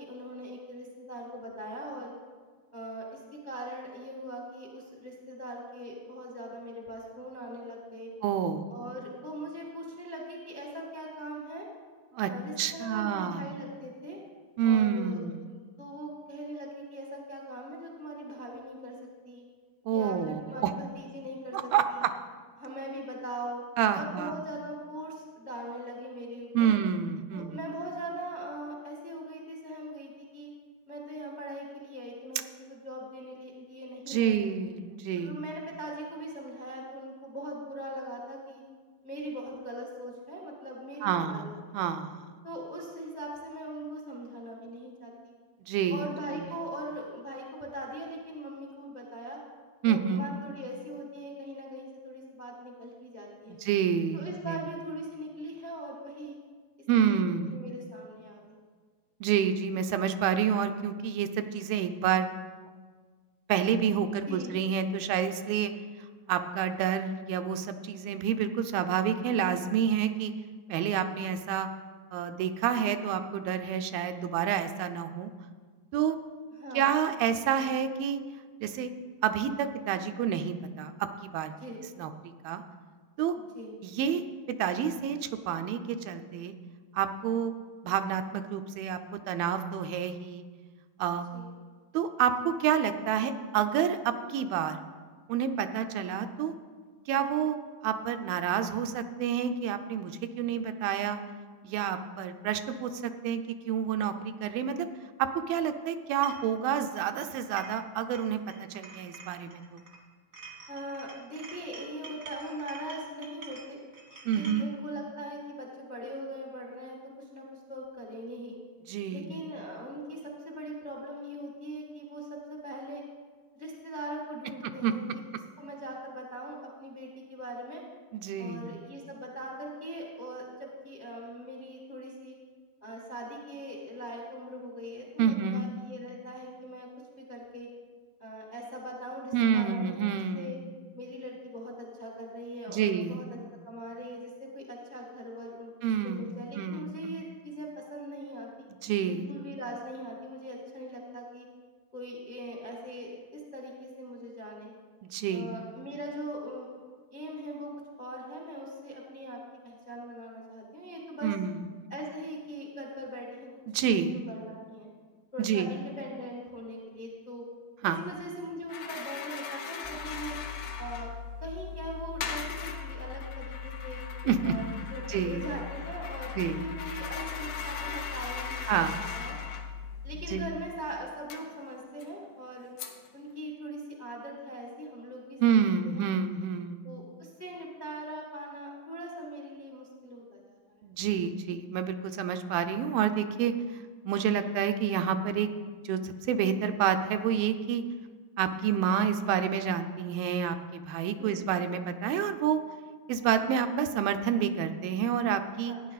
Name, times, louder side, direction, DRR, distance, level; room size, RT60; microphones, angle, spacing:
voice 1, 0.0-2.1 2.7-8.1 8.7-11.7 12.2-14.2 14.6-18.9 19.2-19.4 19.9-22.1 22.6-23.6 23.9-26.7 27.3-30.5 30.9-32.4 32.7-34.6 35.2-38.6 39.0-41.5 42.4-45.3 45.9-49.4 49.8-53.6 54.1-56.4 57.1-57.2 57.5-58.6 64.3-64.5 76.5-76.9 81.6-81.8 83.3-83.7 91.3-91.5 110.7-113.8 114.3-118.6 119.1-123.0 123.5-125.2 125.6-127.8 128.4-132.3 132.8-136.9 137.2-137.7 138.2-139.9 140.3-140.6 140.9-143.2 143.6-145.7 146.0-148.7 149.1-151.4 151.9-154.7 155.3-156.7 157.1-157.7 158.0-161.3 161.9-163.5 163.8-163.9 164.3-164.9 165.3-167.5 167.8-170.3 170.8-171.1 171.4-174.0 174.4-179.4 180.0-182.7 183.1-186.0 186.8-190.9 201.2-201.4 205.6-205.8, equal, 35° left, -2 dB, 0.6 m, -41 dB
voice 2, 8.2-8.7 12.1-12.3 12.6-13.5 14.6-15.4 19.9-20.7 21.7-22.1 23.8-24.3 26.5-27.6 34.1-35.4 41.0-42.3 45.7-46.1 46.3-46.4 49.8-50.2 53.6-54.6 56.9-57.6 59.2-62.3 63.5-65.7 66.3-70.3 70.7-71.7 72.1-75.3 75.9-76.2 76.7-78.2 78.6-78.9 79.2-81.5 82.0-82.6 83.2-83.4 83.8-84.2 84.5-86.5 86.9-87.5 87.8-90.4 91.0-91.3 91.9-94.8 95.3-96.5 97.1-97.6 97.8-101.2 101.6-104.9 105.2-109.8 114.3-114.7 118.9-119.4 124.8-124.9 128.1-128.8 135.2-135.7 139.3-140.6 142.7-143.2 145.8-147.2 148.8-149.3 155.1-155.6 161.2-161.6 163.7-164.1 165.4-165.7 167.8-168.0 174.3-174.5 175.1-175.4 176.4-176.6 178.7-179.1 180.3-180.5 185.4-186.8 190.8-193.5 194.1-195.5 195.8-197.8 198.4-202.6 203.1-205.8, right 8 dB, 85° right, 8 dB, 2.4 m, -29 dB
sound 1, 106.2-106.5 107.3-107.9 108.1-110.0 110.3-114.6, right 4 dB, 45° right, 1.0 m, -47 dB
sound 2, 168.7-171.1 172.2-179.7 181.3-181.4 182.0-182.1 182.8-183.1, left 7 dB, 75° left, 2.6 m, -40 dB
sound 3, 169.8-180.4, left 6 dB, 30° right, 0.8 m, -41 dB
15.0 x 9.8 x 4.1 m, 1.5 s
omnidirectional pair, 4.1 m